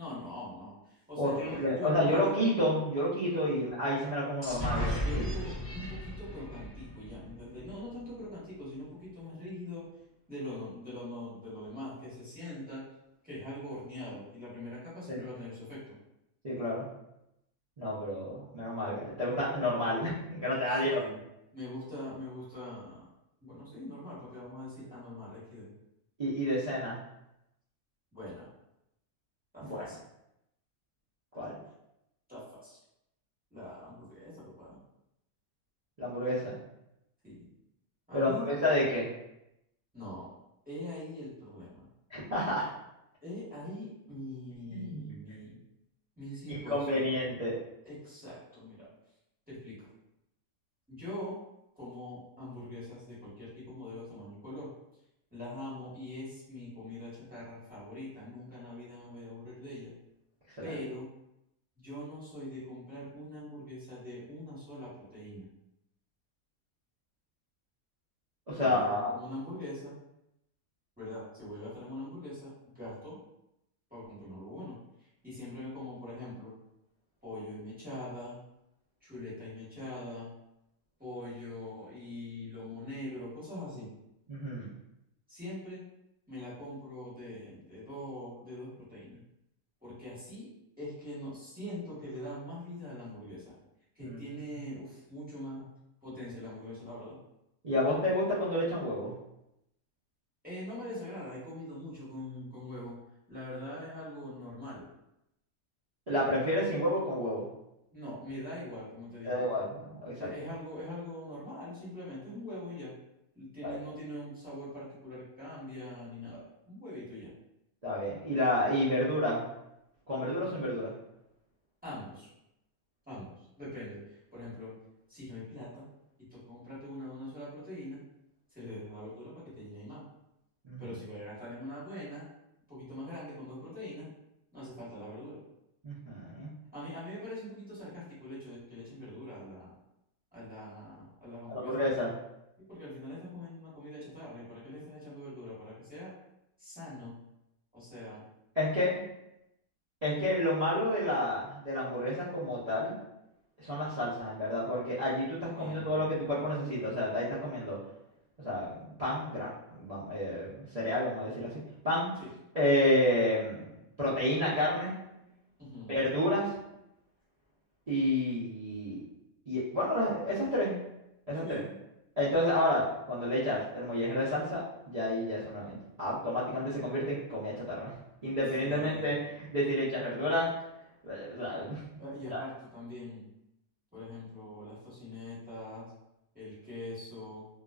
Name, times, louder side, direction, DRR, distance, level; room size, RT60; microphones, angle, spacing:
voice 1, 0.0-2.3 3.3-3.6 5.0-9.8 10.3-12.8 13.2-16.0 20.7-21.2 21.5-23.1 23.4-25.7 28.1-28.5 29.5-30.0 32.3-32.8 33.5-34.8 37.2-37.5 38.1-38.5 39.9-40.3 40.6-41.9 43.2-45.6 46.2-47.1 47.8-48.9 49.5-49.9 50.9-51.4 51.7-54.7 55.3-59.9 60.6-61.1 61.8-65.5 68.6-70.0 71.0-73.2 73.9-74.8 75.2-76.5 77.2-78.4 79.0-80.3 81.0-83.9 85.3-85.8 86.3-89.2 89.8-90.5 90.8-93.5 93.9-95.6 96.0-97.2 100.4-103.0 103.3-104.8 107.9-109.4 110.2-112.9 113.3-117.3 121.8-122.3 123.1-124.7 125.1-125.9 126.3-128.0 128.5-130.0 130.8-132.3 132.7-134.1 134.5-135.4 136.7-139.7 140.3-142.1 142.7-146.1 146.6-147.2 147.7-148.2 155.5-156.1 162.2-162.3 165.6-166.1 171.3-171.8 178.6-179.2 182.0-183.3 183.9-185.9 186.3-187.5, left 1 dB, 5° right, -10 dB, 0.8 m, -43 dB
voice 2, 1.2-5.2 15.1-15.2 16.4-16.9 17.8-21.0 26.2-27.0 29.6-29.8 31.3-31.5 36.0-36.6 38.1-39.1 42.1-42.7 44.7-45.1 46.5-47.6 60.6-60.7 68.5-69.1 84.3-84.7 94.0-94.2 97.6-99.1 106.1-107.4 109.2-110.3 113.6-113.8 117.8-119.4 120.1-120.9 130.6-131.0 135.8-136.5 141.5-142.1 148.6-149.0 150.0-153.0 153.6-157.8 158.4-161.5 161.8-162.1 162.5-164.9 165.9-166.5 167.9-169.0 169.5-170.7 171.3-171.6 172.2-178.0 178.2-180.5 181.0-181.8 182.3-182.4, left 1 dB, 80° right, -11 dB, 0.3 m, -30 dB
sound 1, 4.4-8.1, equal, 25° left, 0.7 m, -36 dB
2.4 x 2.3 x 2.2 m, 0.85 s
omnidirectional pair, 1.5 m